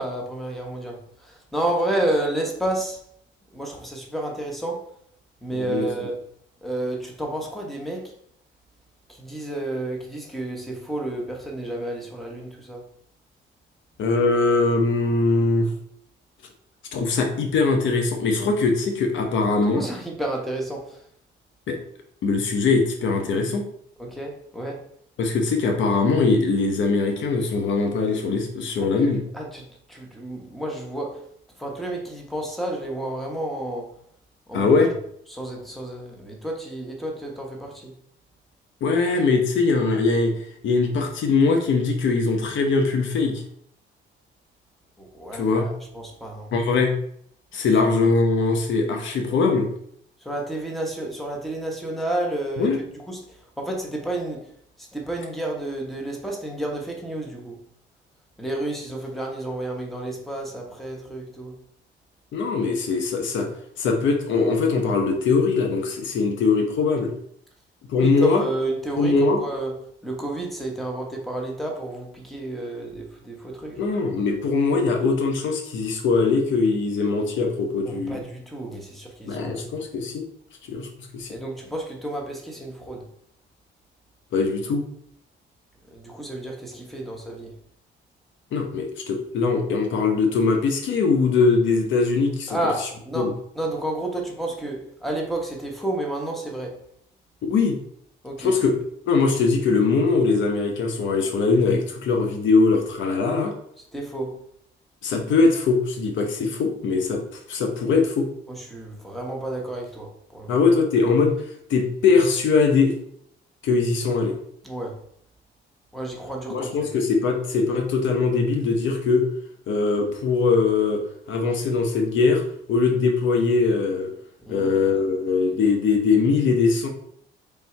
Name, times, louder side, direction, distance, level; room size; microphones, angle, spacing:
voice 1, 0.0-3.0 3.5-4.9 5.4-6.2 6.6-8.1 9.1-12.9 19.6-21.0 24.0-24.9 28.8-28.9 29.3-31.3 31.6-34.0 34.5-34.9 35.3-37.9 45.0-46.5 50.2-54.5 54.8-57.6 58.4-61.5 68.0-73.9 77.8-79.7 81.3-83.1 85.9-87.5 92.5-96.9 98.2-98.6 103.9-104.4 108.5-110.5 114.6-115.0 115.9-116.9 124.5-124.8, right 1 dB, ahead, 1.1 m, -31 dB
voice 2, 5.5-5.9 14.0-15.7 16.9-19.8 21.7-21.8 22.2-23.6 25.2-29.2 34.5-34.9 38.8-40.3 40.6-43.4 45.4-45.7 46.5-46.9 47.5-49.7 52.6-52.8 62.3-63.5 63.8-67.1 67.9-68.4 69.0-69.4 73.8-78.2 79.2-80.2 80.7-80.9 81.1-81.3 84.3-84.8 88.5-92.6 93.2-93.3 97.5-97.8 98.4-98.7 99.1-103.5 105.0-108.2 110.5-111.4 111.7-112.9 113.6-114.4 116.5-119.2 119.7-121.0 121.3-122.4 122.7-124.1 124.5-126.9, left 4 dB, 70° left, 0.8 m, -21 dB
3.4 x 2.7 x 4.4 m
cardioid pair, 90°, 20 cm